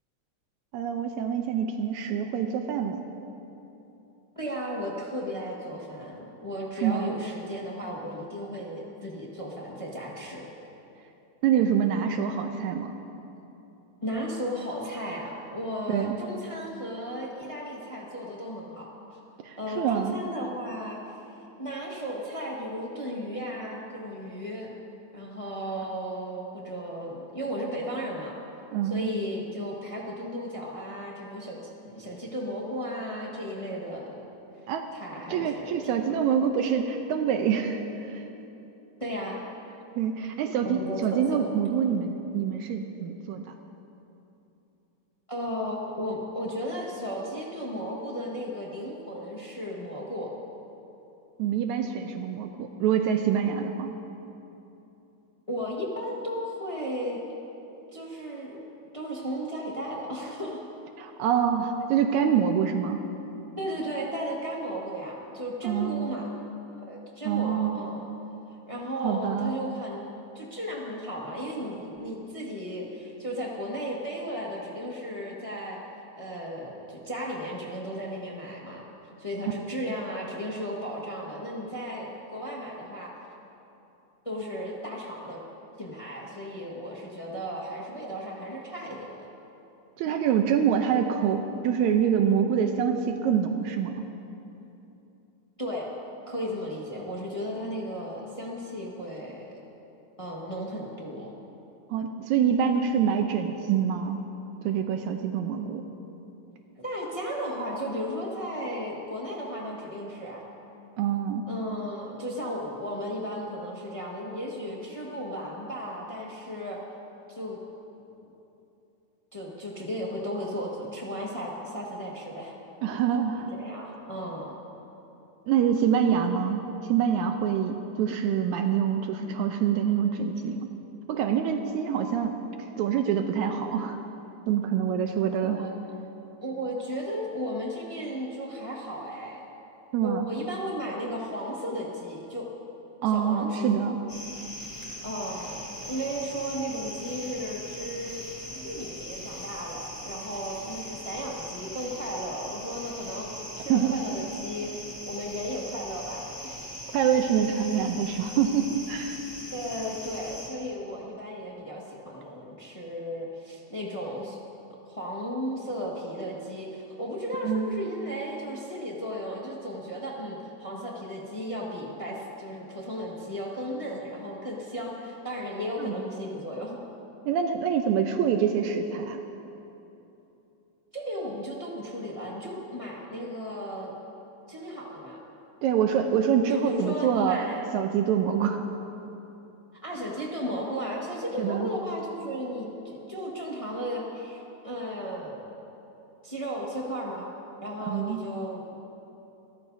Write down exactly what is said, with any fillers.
好了，我想问一下，你平时会做饭吗？对呀，我特别爱做饭。我只要有时嗯，间的话，我一定会自己做饭在家吃。那你有什么拿手好菜吗？拿手好菜啊，我中对，餐和意大利菜做的都很好。呃，中是吗？餐的话，拿手菜比如炖鱼呀，各种鱼，然后或者因为我是北方人嘛，所嗯，以就排骨炖豆角啊，这种小鸡小鸡炖蘑菇啊这一类的啊，菜这个这还是个小鸡炖蘑菇不是东北？对呀，对，哎，小鸡我们都小鸡炖这么做。蘑菇，你们你们是怎么做的？呃，我我觉得小鸡炖蘑菇的那个灵魂是蘑菇。你们一般选什么蘑菇？如果在西班牙的话，我一般都会就是都是从家里带的。哦，就是干蘑菇是吗？对对对，带的干蘑菇呀，就真菇哦嘛，对，真蘑菇，哦，嗯，然好后它就吧，很就质量很好啊，因为你你自己就是在国内背回来的，指定是在呃就家里面指定都在那边买嘛，所以它是质量啊，指定是有保障的。那你在国外买的话，都是大厂的品牌，所以我是觉得还是味道上还是差一点的。就它这种蒸蘑，它的口就是那个蘑菇的香气更浓是吗？对，可以这么理解。我是觉得它那个香气会，呃，浓很多。哦，所以你一般都是买整鸡吗？做这个小鸡炖蘑菇？在家的话，就比如说在国内的话，那指定是啊，嗯，嗯，就像我我们一般可能是这样的，也许吃不完吧，但是就就就指定也会都会做，就吃不完下下次再吃呗，是这样。嗯。那在西班牙呢？西班牙会就是买那种就是超市里的那种整鸡吗？我感觉那边鸡好像总是觉得不太好，怎么可能我的是我的，呃，我觉得我们这面就还好哎，我我是吗？一般会买那个黄色的鸡，就小黄哦，是鸡。的，嗯，因为说那种鸡是吃玉米长大的，然后他们是散养鸡，更快乐。我说那可能吃着快乐的鸡，我们人也快乐吧。快乐是能传染的是吧？呃，对，所以我一般也比较喜欢吃那种黄色皮的鸡。我不知道是不是因为就是心理作用，就总觉得嗯，黄色皮的鸡要比白色就是普通的鸡要更嫩，然后更香。当然也有可能是心理作用。哎那那你怎么处理这些食材啊？这边我们就都不处理了，你就买那个清理好的嘛。对，我说我说之就比后怎么如说你做买小鸡炖蘑菇？啊，小鸡炖蘑菇啊，小鸡炖蘑菇是的，的话，就是你就就正常的，呃，鸡肉切块儿嘛，然后你嗯，就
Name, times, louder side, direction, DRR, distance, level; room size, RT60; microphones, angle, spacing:
voice 1, 0.7-3.1 6.8-7.1 11.4-12.9 15.9-16.2 19.4-20.2 28.7-29.1 34.7-34.9 35.3-38.2 40.0-43.5 51.4-54.0 61.0-63.0 65.6-66.2 67.3-67.8 69.0-69.5 90.0-93.9 101.9-104.2 104.6-105.8 111.0-111.5 122.8-123.5 125.5-126.6 126.9-130.7 131.1-132.3 132.8-134.0 134.5-135.6 139.9-140.3 143.0-144.0 153.7-154.0 156.9-159.2 167.4-167.7 175.8-175.9 177.3-179.2 185.6-187.5 187.7-188.6 191.4-191.7 197.9-198.2, right 8 dB, 80° right, 5 dB, 2.0 m, -26 dB
voice 2, 4.3-10.5 14.0-18.9 19.6-21.2 21.6-24.7 25.1-28.4 28.8-34.2 34.9-36.0 39.0-39.4 40.6-41.5 45.3-50.3 55.5-57.2 57.9-58.6 58.9-60.6 63.6-66.3 66.7-68.0 68.7-70.0 70.3-75.8 76.2-78.8 79.2-83.1 84.2-85.4 85.8-89.3 95.6-96.0 96.3-99.5 100.2-101.3 106.8-110.4 111.5-116.8 117.3-117.6 119.3-122.5 123.5-124.5 135.4-135.7 136.4-139.4 140.0-142.5 143.0-143.8 145.0-148.2 148.6-154.7 155.0-156.6 159.5-164.4 164.7-176.8 180.9-183.9 184.5-185.2 186.5-187.7 189.8-195.5 196.2-197.3 197.6-198.8, equal, 30° left, -3 dB, 0.5 m, -35 dB
sound 1, 144.1-160.5, equal, 10° left, 1.6 m, -40 dB
28.0 x 14.0 x 2.7 m, 2.9 s
omnidirectional pair, 3.4 m